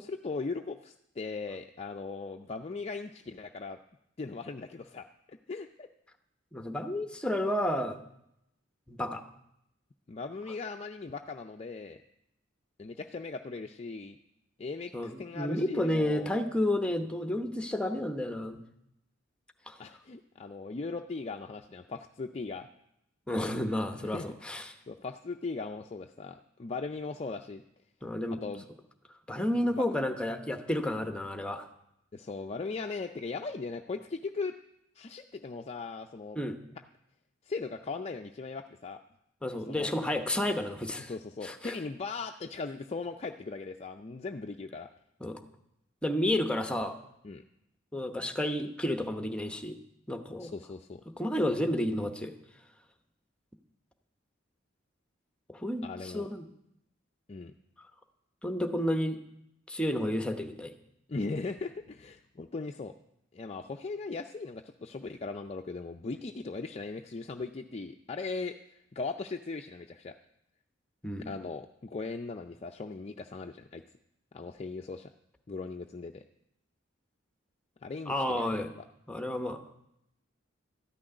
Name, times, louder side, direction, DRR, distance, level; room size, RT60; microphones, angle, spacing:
voice 1, 0.0-3.8 4.2-5.9 10.1-12.0 12.8-14.2 14.6-16.3 19.8-22.7 24.0-24.3 24.9-27.6 28.4-28.6 29.7-29.8 32.1-34.6 35.0-36.4 37.4-39.0 39.5-39.9 41.1-44.9 47.2-47.4 50.4-51.0 55.8-56.3 57.3-57.5 61.1-62.9 63.3-70.1 71.2-73.8 74.3-75.1 75.5-76.2 77.8-78.6, left 4 dB, 35° left, 4 dB, 0.4 m, -38 dB
voice 2, 6.5-8.0 8.9-9.2 14.9-18.6 19.7-19.8 23.3-24.7 28.0-28.4 29.3-31.7 36.3-36.6 39.4-41.1 41.4-41.7 45.2-45.4 46.0-47.0 47.9-49.7 50.1-50.5 51.2-52.3 55.5-56.4 58.4-59.2 59.7-60.7 71.0-71.3 78.1-78.7 79.1-79.6, left 1 dB, 5° left, 6 dB, 0.9 m, -31 dB
13.5 x 6.2 x 9.8 m, 0.80 s
head